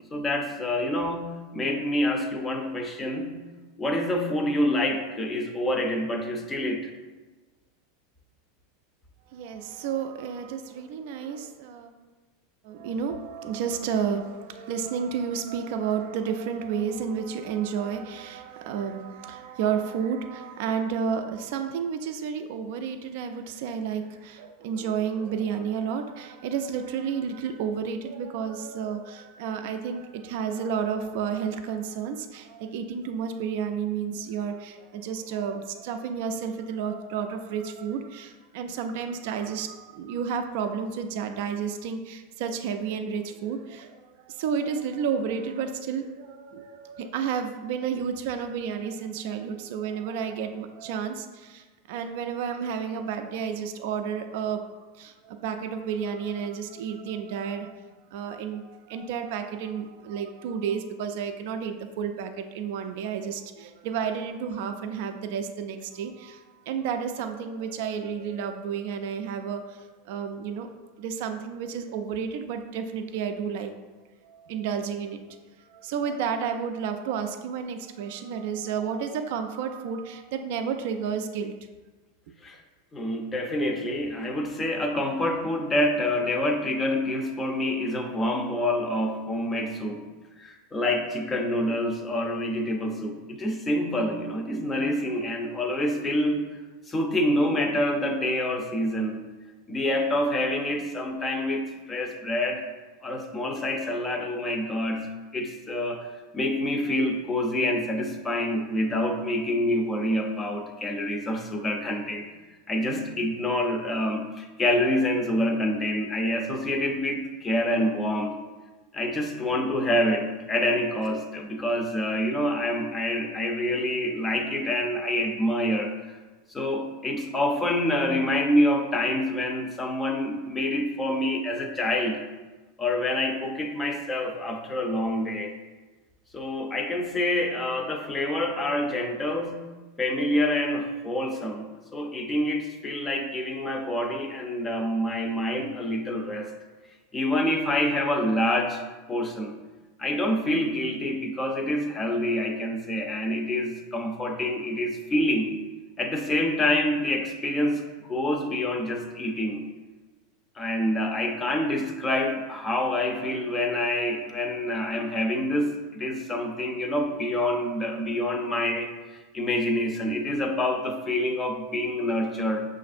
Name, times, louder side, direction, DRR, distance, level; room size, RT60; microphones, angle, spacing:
voice 1, 0.1-3.4 3.8-6.9 82.4-82.6 82.9-90.0 90.4-96.4 96.9-99.2 99.7-102.6 103.0-106.1 106.3-112.3 112.7-118.3 118.9-125.9 126.5-132.2 132.8-135.5 136.3-139.6 140.0-146.5 147.1-148.8 149.1-149.5 150.0-155.5 156.0-159.6 160.6-172.6, left 1 dB, 20° left, 3 dB, 0.5 m, -27 dB
voice 2, 9.3-11.9 12.6-54.7 54.9-57.7 58.1-70.7 71.0-73.7 74.2-75.2 75.7-81.5, right 7 dB, 65° right, 6 dB, 0.3 m, -31 dB
5.7 x 2.5 x 2.5 m, 1.2 s
supercardioid pair, 120°, 0 cm